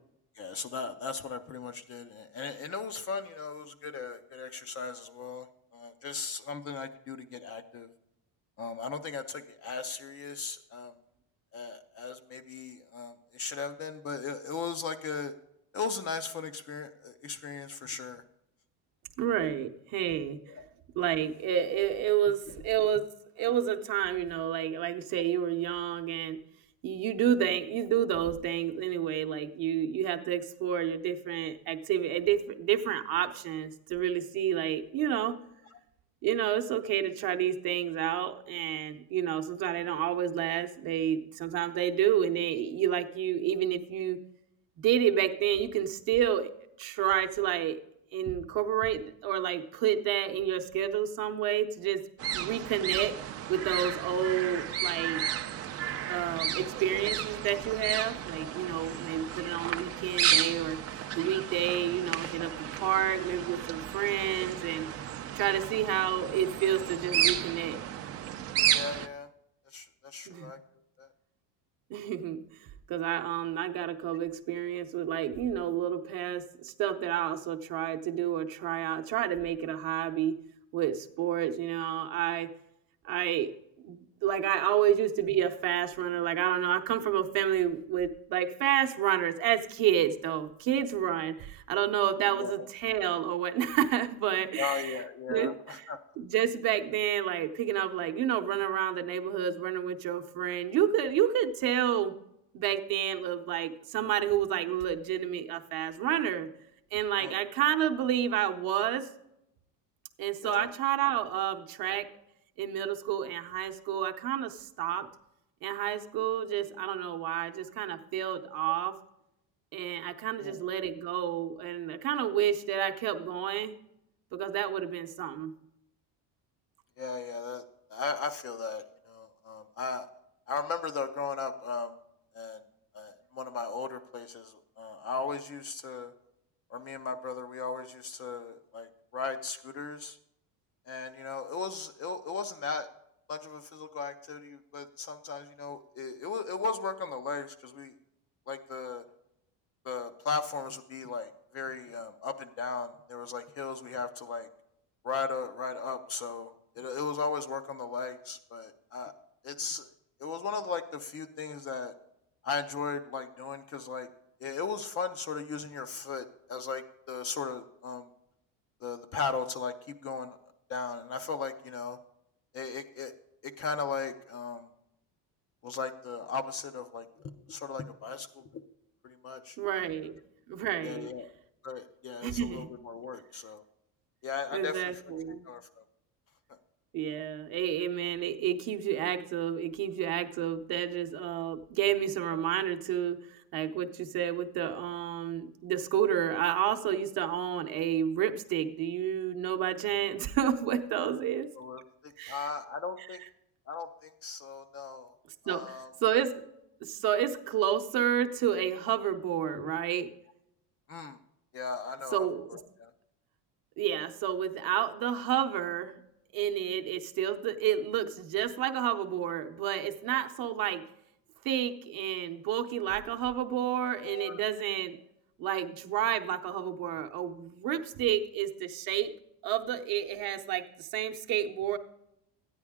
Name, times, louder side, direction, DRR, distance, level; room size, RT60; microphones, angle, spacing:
voice 1, 0.4-7.9 8.6-10.9 11.5-15.3 15.7-18.2 20.5-20.6 22.5-22.6 56.6-56.7 58.4-58.5 64.5-64.6 68.7-69.3 69.7-70.6 71.0-71.1 92.3-92.7 94.6-96.0 107.2-107.4 110.4-110.7 120.4-120.6 127.0-127.6 127.9-130.1 130.5-132.0 132.3-132.6 132.9-136.1 136.7-140.2 140.9-142.9 143.3-147.9 148.5-149.0 149.8-154.5 155.0-159.1 159.4-159.9 160.2-161.9 162.4-164.1 164.4-168.1 168.8-170.4 170.7-172.0 172.5-173.1 173.4-174.7 175.6-177.1 177.5-178.6 179.0-179.9 180.8-181.3 181.6-183.6 184.2-185.2 185.5-185.8 192.3-192.4 201.6-203.2 203.7-205.1 205.4-205.9 209.5-209.7 210.9-211.2 211.5-212.9 224.0-224.4, left 5 dB, 35° left, 10 dB, 0.4 m, -37 dB
voice 2, 19.2-20.4 21.0-23.0 23.4-26.4 26.8-35.3 36.2-44.2 44.8-46.5 46.8-47.8 48.1-52.0 52.3-53.2 53.5-55.2 56.1-60.8 61.1-64.9 65.3-67.8 70.3-70.5 71.9-72.4 72.9-80.4 80.7-82.5 83.0-83.5 83.8-95.0 95.3-95.5 96.2-102.1 102.5-106.5 106.9-109.1 110.2-112.1 112.6-115.1 115.6-118.9 119.7-123.7 124.3-125.5 179.6-180.2 180.5-181.1 182.2-182.7 184.5-185.4 186.9-193.2 193.5-201.5 202.2-202.5 205.5-206.3 206.8-210.1 212.1-212.5 213.8-216.0 216.3-220.8 221.4-225.0 225.4-229.1 229.4-231.8, right 11 dB, 50° right, 5 dB, 0.8 m, -30 dB
sound 1, 52.2-69.1, right 11 dB, 35° right, 0.4 m, -32 dB
13.5 x 9.7 x 3.5 m, 0.80 s
cardioid pair, 175°, 44 cm